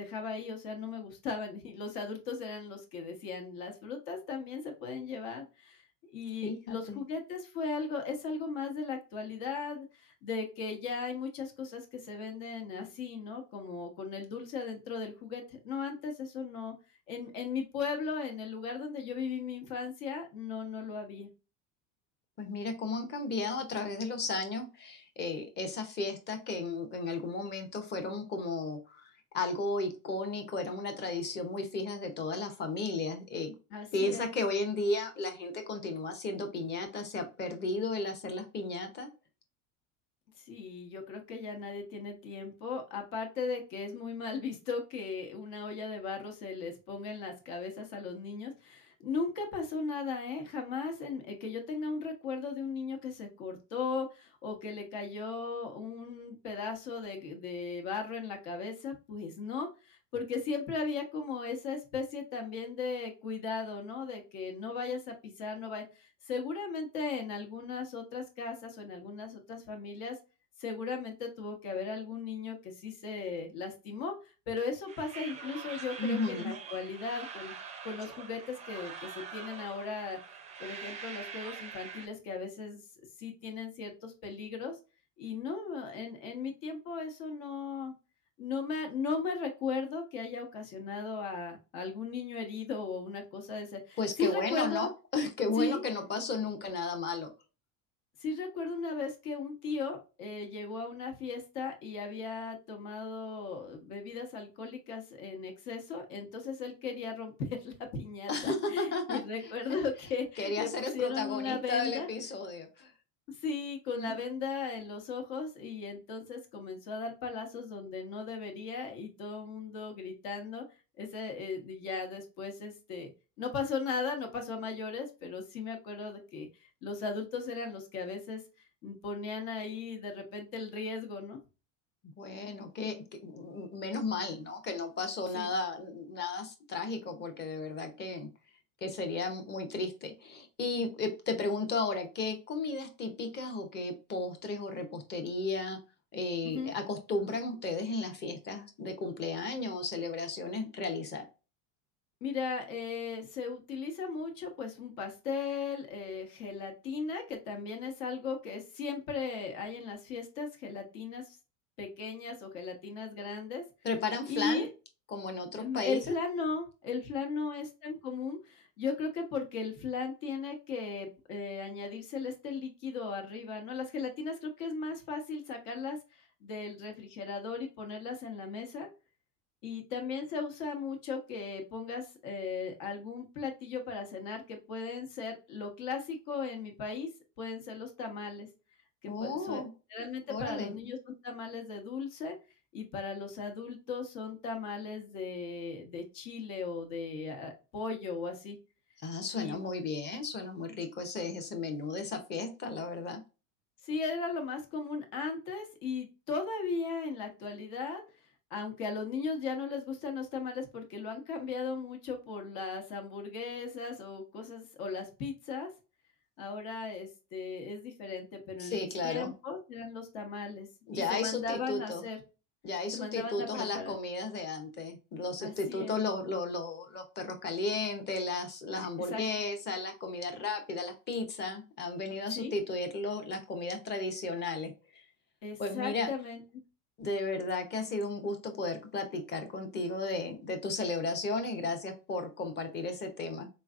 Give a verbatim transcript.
dejaba ahí, o sea, no me gustaban, y los adultos eran los que decían: "Las frutas también se pueden llevar". Y los Fíjate. juguetes fue algo es algo más de la actualidad, de que ya hay muchas cosas que se venden así, ¿no? Como con el dulce adentro del juguete. No, antes eso no. En en mi pueblo, en el lugar donde yo viví mi infancia, no, no lo había. Pues mira cómo han cambiado a través de los años eh, esas fiestas que en, en algún momento fueron como algo icónico, eran una tradición muy fija de todas las familias. Eh, Así ¿piensas que es. hoy en día la gente continúa haciendo piñatas? ¿Se ha perdido el hacer las piñatas? Sí, yo creo que ya nadie tiene tiempo, aparte de que es muy mal visto que una olla de barro se les ponga en las cabezas a los niños. Nunca pasó nada, ¿eh? Jamás en eh, que yo tenga un recuerdo de un niño que se cortó o que le cayó un pedazo de de barro en la cabeza, pues no, porque siempre había como esa especie también de cuidado, ¿no? De que no vayas a pisar, no vaya seguramente en algunas otras casas o en algunas otras familias seguramente tuvo que haber algún niño que sí se lastimó, pero eso pasa incluso yo creo que en la Ujú. actualidad con con los juguetes que que se tienen ahora, por ejemplo, los juegos infantiles que a veces sí tienen ciertos peligros y no, en en mi tiempo eso no no me no me recuerdo que haya ocasionado a a algún niño herido o una cosa de ese. Pues Sí qué bueno, recuerdo ¿no? Qué bueno que sí. no pasó nunca nada malo. Sí recuerdo una vez que un tío, eh, llegó a una fiesta y había tomado bebidas alcohólicas en exceso, entonces él quería romper la piñata y recuerdo que Quería le ser el pusieron una protagonista del venda episodio. sí, con la venda en los ojos y entonces comenzó a dar palazos donde no debería y todo mundo gritando. Ese, eh, ya después, este, no pasó nada, no pasó a mayores, pero sí me acuerdo de que los adultos eran los que a veces mm, ponían ahí de repente el riesgo, ¿no? Bueno, que, que- menos mal, ¿no? Que no pasó Sí, nada, nada trágico, porque de verdad que, que sería muy triste. Y eh, te pregunto ahora, ¿qué comidas típicas o qué postres o repostería eh, ujú. acostumbran ustedes en las fiestas de cumpleaños o celebraciones realizar? Mira, eh, se utiliza mucho, pues, un pastel, eh, gelatina, que también es algo que siempre hay en las fiestas, gelatinas pequeñas o gelatinas grandes. ¿Preparan flan Y como en otros Em, el países? flan no, el flan no es tan común. Yo creo que porque el flan tiene que, eh, añadírsele este líquido arriba, ¿no? Las gelatinas creo que es más fácil sacarlas del refrigerador y ponerlas en la mesa. Y también se usa mucho que pongas, eh, algún platillo para cenar, que pueden ser lo clásico en mi país, pueden ser los tamales, que pue sue Oh, generalmente para los órale. niños son tamales de dulce y para los adultos son tamales de de chile o de, ah, pollo o así. Ah, suena Y muy bien, suena muy rico ese, ese menú de esa fiesta, la verdad. sí, era lo más común antes y todavía en la actualidad, aunque a los niños ya no les gustan los tamales porque lo han cambiado mucho por las hamburguesas o cosas o las pizzas, ahora, este, es diferente, pero en Sí, mis claro. tiempos eran los tamales y Ya se hay mandaban a sustitutos, hacer, ya hay se mandaban a sustitutos a las preparar. comidas de antes. Los Así sustitutos, es, los, los, los- los perros calientes, las, las exacto. hamburguesas, las comidas rápidas, las pizzas, han venido a Sí, sustituir lo- las comidas tradicionales. Pues mira, exactamente. de verdad que ha sido un gusto poder platicar contigo de, de tus celebraciones y gracias por compartir ese tema.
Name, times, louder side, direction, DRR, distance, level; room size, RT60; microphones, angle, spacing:
voice 1, 0.0-16.7 17.1-21.3 33.7-34.3 40.5-70.2 70.6-77.5 77.8-80.2 80.6-82.8 83.2-84.8 85.2-87.9 88.4-94.9 95.6-95.8 98.2-112.1 113.3-120.6 121.0-123.1 123.4-126.5 126.8-128.4 128.8-131.4 135.3-135.5 146.4-146.7 152.2-161.4 161.8-163.6 164.3-164.7 165.6-178.9 179.6-187.1 187.4-188.5 189.0-189.6 189.9-191.0 191.2-192.3 192.7-198.6 199.3-199.6 203.8-208.0 208.5-215.7 216.4-222.2 222.9-224.0 225.4-226.0 229.1-229.2 232.3-232.5 235.4-236.4, left 5 dB, 70° left, 3 dB, 1.3 m, -37 dB
voice 2, 6.4-7.0 22.4-33.5 33.9-39.1 76.0-76.5 94.0-97.3 108.3-109.2 110.4-112.9 113.9-114.2 132.0-133.0 133.2-138.3 138.8-145.8 146.1-151.2 163.8-164.7 165.1-166.0 189.1-189.7 190.3-190.7 199.0-203.2 218.6-219.3 220.9-222.0 222.6-235.0 235.6-236.1 237.0-243.5, left 3 dB, 25° left, 6 dB, 0.7 m, -34 dB
sound 1, 74.9-82.1, right 6 dB, 20° right, 0.4 m, -44 dB
4.0 x 3.1 x 2.4 m, 0.31 s
cardioid pair, 150°, 39 cm